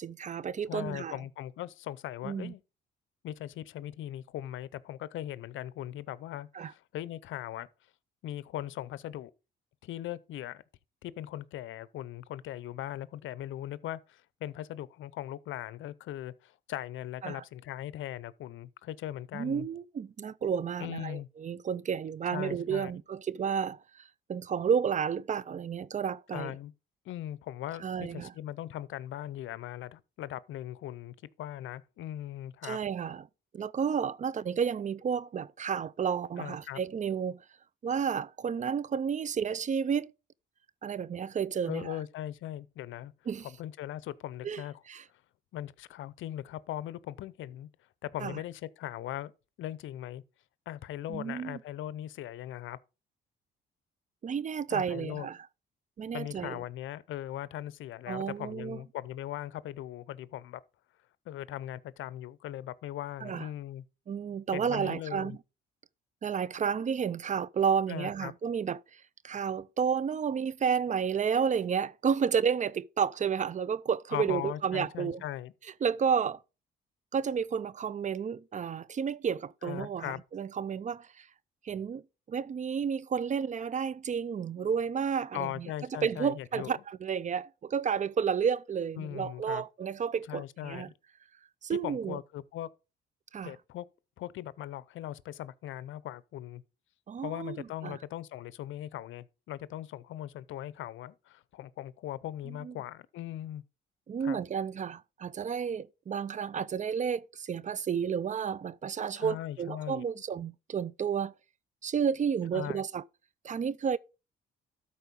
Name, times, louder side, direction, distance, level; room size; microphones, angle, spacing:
voice 1, 0.0-1.2 2.2-2.5 6.5-6.7 17.2-17.4 19.3-26.5 27.8-28.3 32.6-33.2 33.5-37.4 37.8-40.1 40.8-42.0 43.3-43.5 44.4-44.6 44.9-45.0 48.2-48.4 51.1-51.6 54.2-55.4 56.0-56.6 58.1-58.8 63.2-63.5 64.1-65.4 66.2-75.2 75.8-76.4 77.1-81.3 81.6-82.0 82.3-85.7 86.0-90.9 91.6-92.2 93.3-93.5 97.1-97.6 97.8-98.0 102.6-102.7 104.1-111.3 111.8-113.0 113.4-114.0, right 7 dB, 40° right, 0.5 m, -31 dB
voice 2, 0.7-2.6 3.2-7.7 8.2-9.3 9.8-10.6 11.0-19.7 20.8-21.3 22.3-23.0 26.3-26.7 27.1-32.8 36.4-36.8 41.7-43.1 43.4-44.8 45.5-47.7 48.0-49.3 49.6-50.2 50.7-52.8 54.7-55.3 56.1-60.6 61.3-63.8 64.5-65.4 67.9-68.3 74.1-75.5 79.6-80.2 85.3-86.7 89.0-89.6 90.3-90.9 91.7-92.7 93.4-93.9 94.2-96.6 97.2-103.6 104.2-104.4 109.2-110.0 112.5-112.8, left 12 dB, 80° left, 0.6 m, -39 dB
13.0 x 4.4 x 5.2 m
cardioid pair, 90°, 20 cm